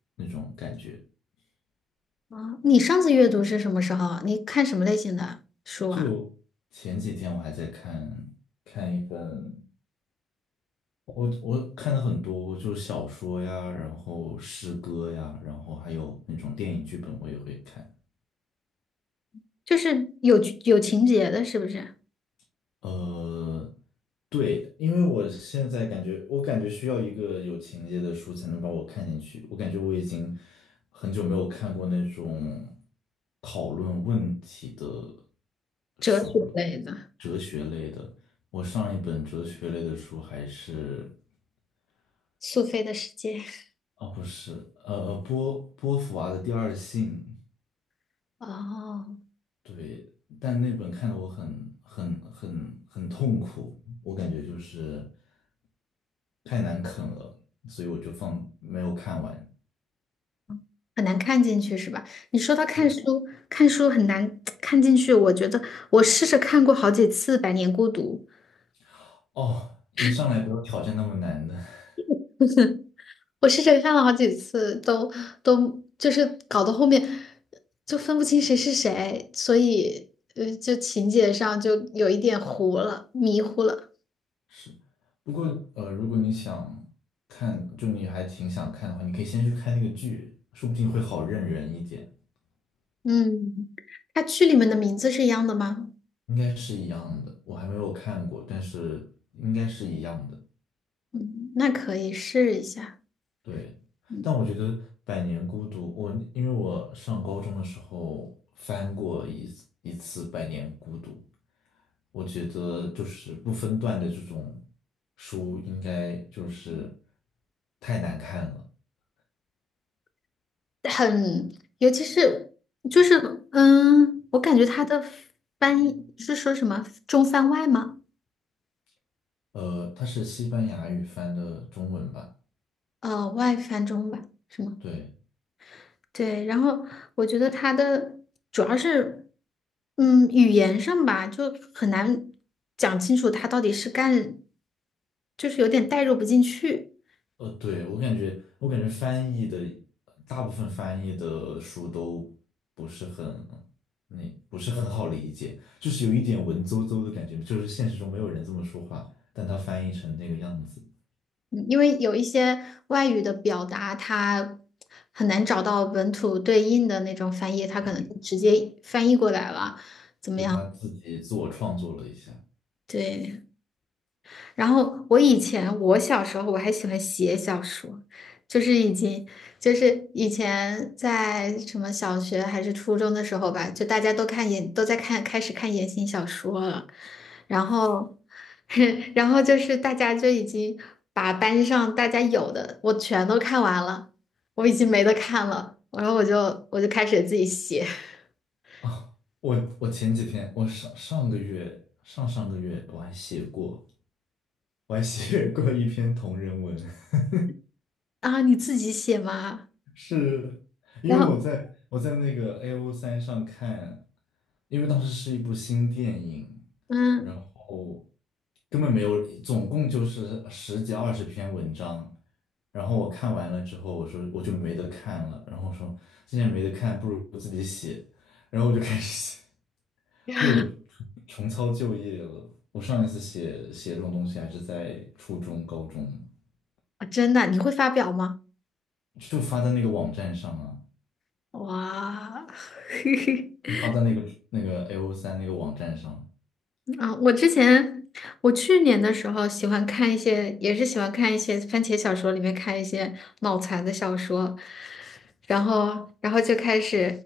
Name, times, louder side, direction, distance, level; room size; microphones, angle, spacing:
voice 1, 0.2-1.0 5.9-6.3 6.7-8.3 8.7-9.6 11.2-17.9 22.8-23.7 24.3-32.8 33.4-35.1 36.0-36.5 37.2-38.1 38.5-41.1 44.0-47.4 49.6-55.1 56.5-57.4 57.6-59.5 62.8-62.9 68.8-71.9 84.5-84.8 85.3-86.9 87.3-92.1 96.3-99.1 99.3-100.4 103.4-103.8 104.1-111.2 112.1-114.6 115.2-116.9 117.8-118.6 125.8-125.9 129.5-132.3 134.8-135.1 147.4-149.8 150.3-152.3 152.8-153.6 154.1-160.9 167.9-168.0 170.4-172.4 187.8-187.9 198.8-199.1 199.4-203.8 204.9-207.5 210.0-210.6 210.8-211.7 211.9-214.0 214.7-216.6 217.2-218.0 218.7-222.1 222.7-229.5 230.1-230.7 231.3-236.3 239.2-240.8 243.7-246.2, left 5 dB, 90° left, 0.6 m, -30 dB
voice 2, 2.3-5.4 5.7-6.0 19.7-21.9 36.0-37.0 42.4-43.6 48.4-49.2 60.5-60.6 61.0-64.3 64.6-68.2 70.0-70.1 72.1-72.8 73.4-77.3 77.9-80.0 80.4-83.8 93.0-95.9 101.1-102.9 104.1-104.3 120.8-121.6 121.8-122.5 122.8-125.2 125.6-125.9 126.2-127.9 133.0-134.2 134.6-134.8 135.7-135.8 136.1-138.2 138.5-139.2 140.0-142.3 142.8-144.4 145.4-146.9 161.5-164.6 165.2-170.0 170.2-170.6 172.9-173.4 174.3-190.9 191.2-194.0 194.6-198.2 198.7-198.8 208.2-209.6 211.1-211.3 216.9-217.3 230.3-230.6 237.0-238.4 241.5-243.9 246.9-255.2 255.5-257.2, left 5 dB, 45° left, 0.5 m, -23 dB
4.5 x 3.6 x 3.1 m
cardioid pair, 90°, 0 cm